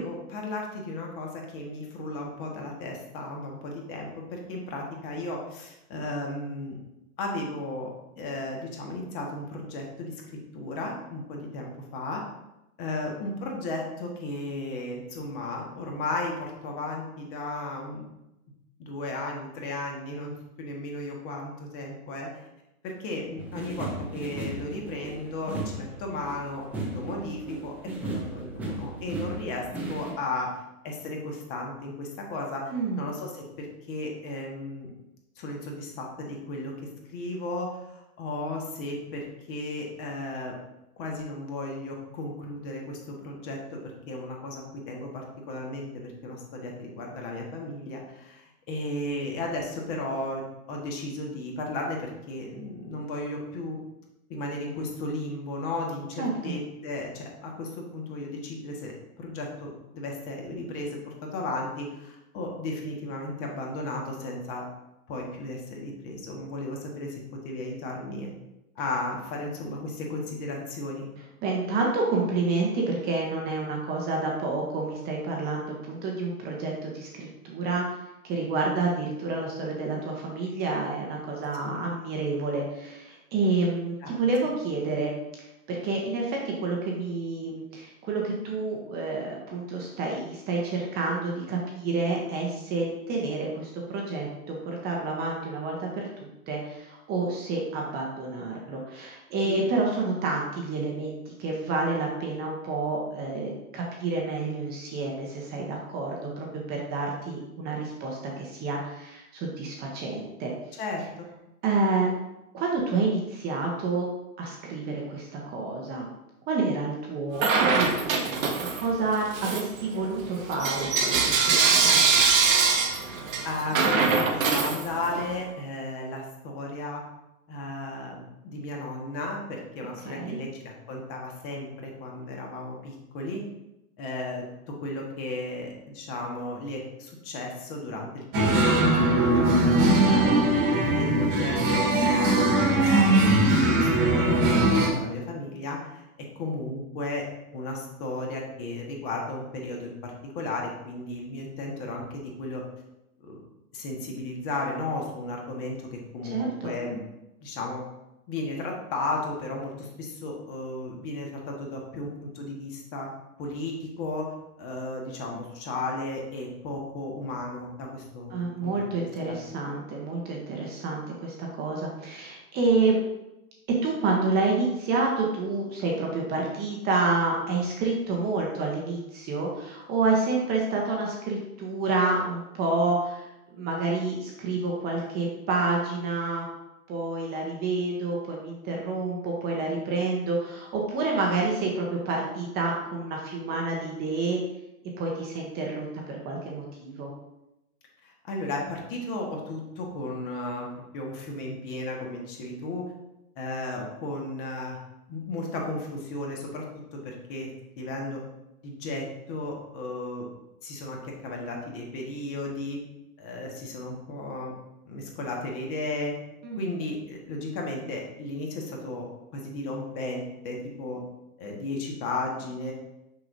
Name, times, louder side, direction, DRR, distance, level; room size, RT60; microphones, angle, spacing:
voice 1, 0.0-6.8 7.2-7.9 8.2-10.1 10.5-12.2 12.8-18.1 18.8-22.3 22.8-26.6 26.9-27.7 28.0-30.5 30.8-34.9 35.4-40.5 41.0-43.8 44.1-53.8 54.3-58.9 59.2-64.7 65.1-68.3 68.7-71.1 81.6-81.8 84.0-84.2 99.4-99.6 110.8-111.3 123.4-127.0 127.5-133.4 134.0-134.4 134.8-143.3 143.6-146.0 146.3-147.2 147.5-152.6 153.2-153.4 153.7-157.0 157.4-157.8 158.3-163.1 163.4-168.3 168.6-169.4 198.0-200.7 200.9-202.9 203.4-204.8 205.1-206.6 206.9-207.5 207.8-208.2 208.6-210.3 210.6-212.8 213.2-214.5 214.8-216.1 216.6-221.0 221.4-222.7, left 2 dB, 35° left, 0 dB, 1.6 m, -34 dB
drums.parade, 23.4-30.1, right 2 dB, 5° right, 0.5 m, -36 dB
voice 2, 32.7-33.0 56.2-56.6 71.4-78.0 78.2-85.1 85.4-110.8 111.6-112.1 112.5-114.1 114.4-116.1 116.5-122.1 130.0-130.4 156.2-156.7 168.3-173.0 173.8-186.5 186.9-194.4 195.0-197.1 216.4-216.7, right 3 dB, 20° right, -1 dB, 0.9 m, -29 dB
Bell / Coin (dropping), 117.4-118.9 119.3-125.3, right 5 dB, 60° right, 1.1 m, -23 dB
sound 1, 138.3-144.9, right 1 dB, 35° right, 1.4 m, -21 dB
6.2 x 5.9 x 2.7 m, 0.91 s
hypercardioid pair, 120°, 44 cm